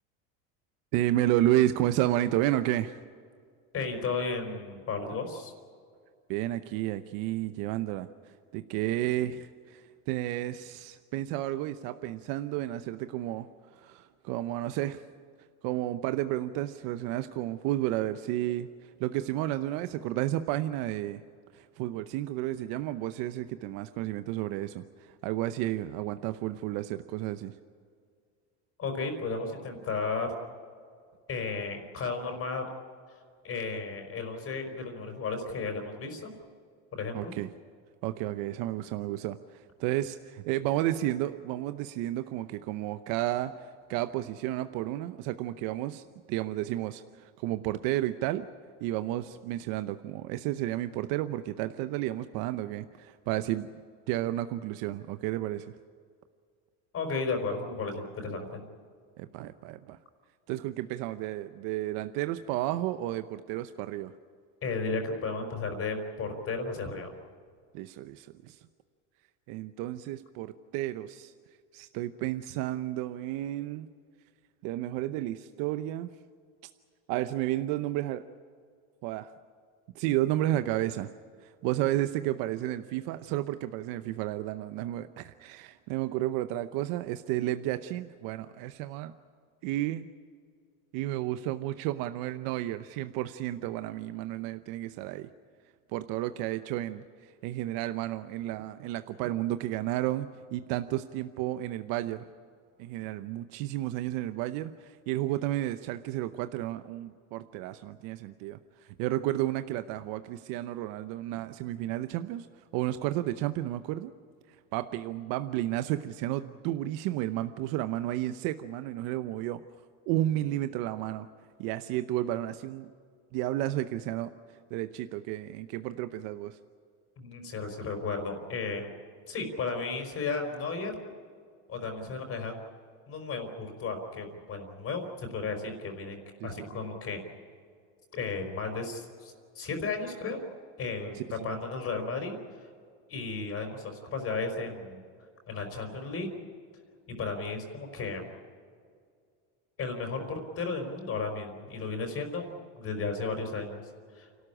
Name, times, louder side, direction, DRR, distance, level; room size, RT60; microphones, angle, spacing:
voice 1, 0.9-3.0 6.3-13.5 13.7-15.0 15.6-21.2 21.5-27.5 37.1-37.5 38.0-48.5 48.8-53.7 54.1-55.8 59.2-60.0 60.5-64.1 67.7-68.6 69.5-71.3 71.7-73.9 74.6-76.1 77.1-78.2 79.0-79.3 79.9-81.1 81.4-89.1 89.6-90.1 90.9-95.3 95.9-102.3 102.8-114.1 114.7-119.6 120.1-121.3 121.6-122.9 123.3-124.3 124.7-126.6 136.4-136.8 141.1-141.6, right 14 dB, 75° right, 11 dB, 0.9 m, -32 dB
voice 2, 3.7-5.5 28.8-30.3 31.3-32.7 33.4-36.3 36.9-37.3 56.9-58.6 64.6-67.1 127.2-128.9 129.3-130.9 131.7-132.5 133.1-137.2 138.1-140.4 140.8-142.3 143.1-145.0 145.5-146.3 147.2-148.3 149.8-152.5 152.8-153.8 154.1-154.3, left 4 dB, 40° left, 5 dB, 4.6 m, -34 dB
28.5 x 13.0 x 10.0 m, 2.1 s
supercardioid pair, 115°, 35 cm